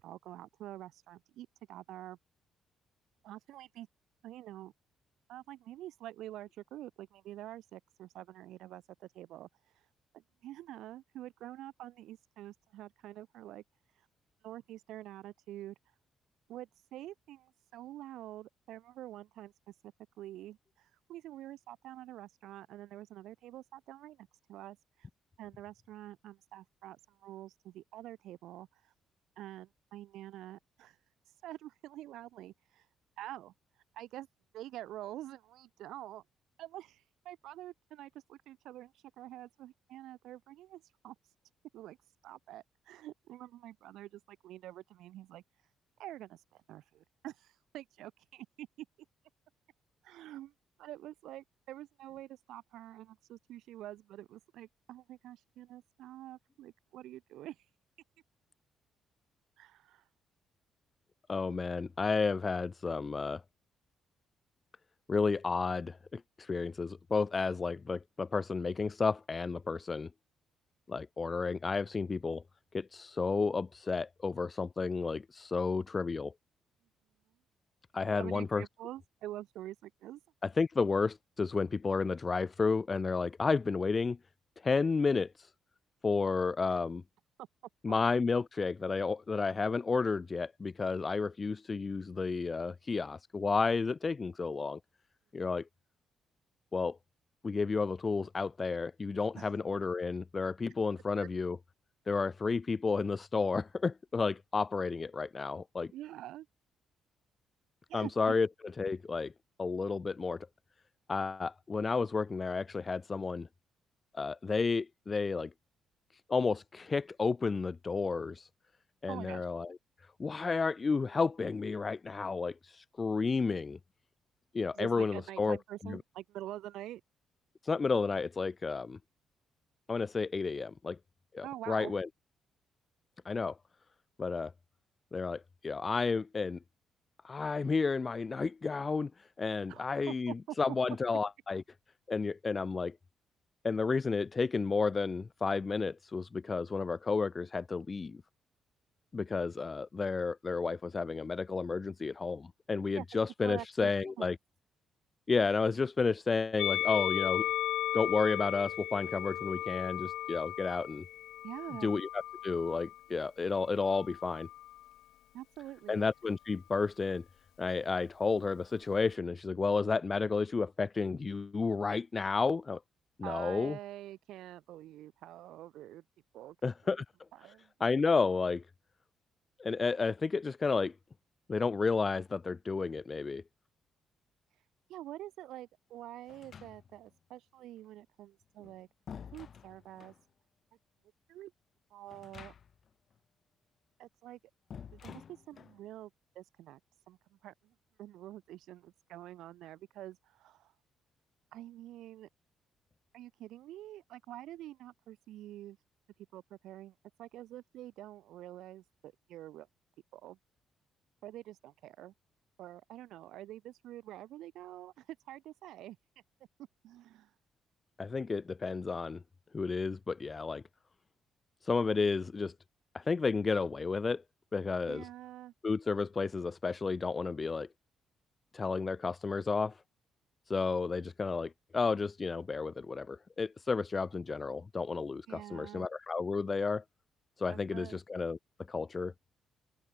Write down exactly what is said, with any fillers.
people, go out to a restaurant to eat together. Often we'd be, uh, you know, of like maybe slightly larger group, like maybe there are six or seven or eight of us at the table. But Hannah, who had grown up on the East Coast and had kind of her like Northeastern attitude, would say things so loud. I remember one time specifically, we we were sat down at a restaurant, and then there was another table sat down right next to us, and the restaurant um, staff brought some rolls to the other table, and my nana said really loudly, "Oh, I guess they get rolls and we don't." And like, my brother and I just looked at each other and shook our heads. We're like, "Nana, they're bringing us rolls too. Like, stop it." I remember my brother just like leaned over to me and he's like, "They're gonna spit in our food," like joking. But it was like there was no way to stop her, and it's just who she was. But it was like, oh my gosh, Nana, stop! Like, what are you doing? Oh man, I have had some uh, really odd experiences, both as like the the person making stuff and the person like ordering. I have seen people get so upset over something like so trivial. I So had many one person. examples. I love stories like this. I think the worst is when people are in the drive-through and they're like, "I've been waiting ten minutes for um, my milkshake that I o- that I haven't ordered yet because I refuse to use the uh, kiosk. Why is it taking so long?" You're like, "Well, we gave you all the tools out there. You don't have an order in. There are people in front of you. There are three people in the store like operating it right now. Like, Yeah. I'm sorry it's gonna take like a little bit more time." Uh, when I was working there, I actually had someone. Uh, they they like almost kicked open the doors, Oh and my gosh. they're like, "Why aren't you helping me right now?" Like screaming. You know, Is this like everyone in a the store. nighttime person? Like middle of the night? It's not middle of the night. It's like um, I'm gonna say eight a m. Like, you know, Oh right wow. when I know, but uh, they're like, you know, I'm and I'm here in my nightgown, and I need someone to like, and you and I'm like, and the reason it had taken more than five minutes was because one of our coworkers had to leave because, uh, their their wife was having a medical emergency at home, and we Yeah, had thank you just for finished saying, explaining it. like yeah, and I was just finished saying, like, "Oh, you know, don't worry about us, we'll find coverage when we can, just, you know, get out and do Yeah, what you have to do, like, yeah, it'll it'll all be fine." And absolutely. that's when she burst in. I I told her the situation, and she's like, "Well, is that medical issue affecting you right now?" I went, "No." I can't believe how rude people can be sometimes. I know, like, and I I think it just kinda, like they don't realize that they're doing it maybe. Yeah, what is it like? Why is it that, especially when it comes to like food service, I I feel like people, it's like there must be some real disconnect, some compartmentalization that's going on there because I mean, are you kidding me? Like, why do they not perceive the people preparing? It's like as if they don't realize that you're real people, or they just don't care. Or I don't know, are they this rude wherever they go? It's hard to say. I think it depends on who it is, but yeah, like, some of it is just I think they can get away with it because Yeah. food service places especially don't wanna be, like, telling their customers off. So they just kinda like, "Oh, just, you know, bear with it, whatever." It service jobs in general don't wanna lose customers no Yeah, matter how rude they are. So I think it is definitely. just kind of the culture.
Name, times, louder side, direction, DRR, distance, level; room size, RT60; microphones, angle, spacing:
voice 1, 0.0-2.2 3.2-3.9 4.2-4.7 5.3-9.9 10.1-13.6 13.9-14.1 14.4-15.7 16.5-19.8 20.2-25.1 25.4-28.9 29.4-31.0 31.2-32.9 33.2-34.3 34.5-36.2 36.6-41.3 41.7-45.7 46.0-48.9 50.0-50.5 50.8-57.7 59.6-60.1 78.1-80.2 86.7-86.8 87.4-87.5 99.3-99.5 105.9-106.5 107.9-108.3 119.1-119.5 124.7-127.0 131.4-131.9 139.7-140.6 152.9-153.0 153.4-154.3 161.4-161.9 165.3-166.0 173.2-176.0 176.3-176.6 177.3-177.7 184.5-184.6 184.9-188.9 189.3-190.1 191.3-191.5 191.9-192.5 194.0-194.4 194.9-196.8 197.1-200.7 201.5-202.3 203.1-205.8 206.2-209.7 210.1-210.4 211.2-212.1 212.6-216.0 216.8-217.3 224.9-225.5 235.3-235.9 237.5-238.0, right 14 dB, 85° right, 2.5 m, -47 dB
voice 2, 61.3-63.4 65.1-70.1 70.9-72.4 72.7-76.3 77.9-78.6 80.4-84.2 84.6-85.5 86.0-87.0 87.8-94.8 95.3-95.7 96.7-97.0 97.4-101.6 102.1-105.9 107.9-108.5 108.8-109.3 109.6-110.5 111.1-113.5 114.1-115.5 116.3-118.5 119.0-119.7 120.2-123.8 124.5-125.6 125.8-126.0 127.6-129.0 129.9-131.0 131.3-132.1 133.2-133.6 134.2-134.5 135.1-136.6 137.2-141.6 142.1-143.0 143.6-148.2 149.1-154.4 155.3-157.5 157.9-161.0 161.8-162.1 162.4-164.5 165.9-167.2 167.6-172.8 173.2-173.8 176.6-177.0 177.8-178.7 179.6-180.9 181.5-183.4 218.0-219.2 219.5-220.6 221.6-222.5 222.9-224.2 224.5-225.1 225.6-227.7 228.5-229.8 230.5-236.8 237.4-238.4 238.7-239.1, left 4 dB, 30° left, 1.1 m, -32 dB
Musical instrument, 156.6-163.0 163.8-164.8, left 13 dB, 85° left, 1.1 m, -36 dB
sound 1, 186.3-187.1 188.4-190.2 192.1-192.9 193.2-193.3 194.7-195.8, left 7 dB, 55° left, 3.5 m, -50 dB
open air
cardioid pair, 90°, 0 cm